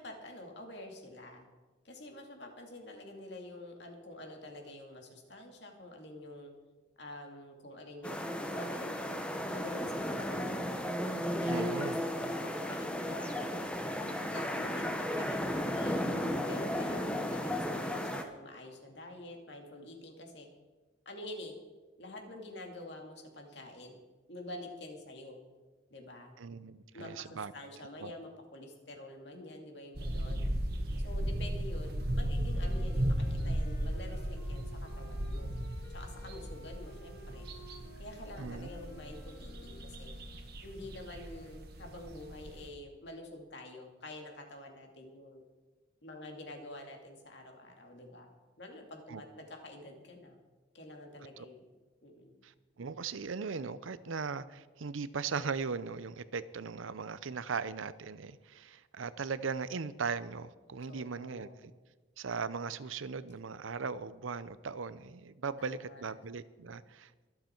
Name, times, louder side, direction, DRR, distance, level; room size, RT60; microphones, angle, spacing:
voice 1, 0.0-1.5 1.8-6.5 7.0-10.8 11.3-13.6 14.3-20.5 21.1-21.6 22.0-24.0 24.3-25.5 25.9-26.3 26.9-30.5 31.0-35.5 35.9-37.5 38.0-40.4 40.6-45.4 46.0-50.4 50.7-51.7 52.0-52.4 60.9-61.6 65.6-66.1, left 1 dB, 60° left, 2 dB, 2.4 m, -47 dB
sound 1, 8.0-18.2, equal, 5° left, 0.9 m, -34 dB
voice 2, 11.5-12.0 26.4-27.5 28.0-28.1 38.4-38.7 49.1-49.2 51.4-51.5 52.4-61.7 62.2-67.3, right 5 dB, 85° right, 15 dB, 0.6 m, -38 dB
sound 2, 29.9-42.7, right 1 dB, 55° right, 1.7 m, -36 dB
Wind instrument woodwind instrument, 32.3-40.7, left 1 dB, 85° left, 2.5 m, -55 dB
23.5 x 7.9 x 4.5 m, 1.3 s
head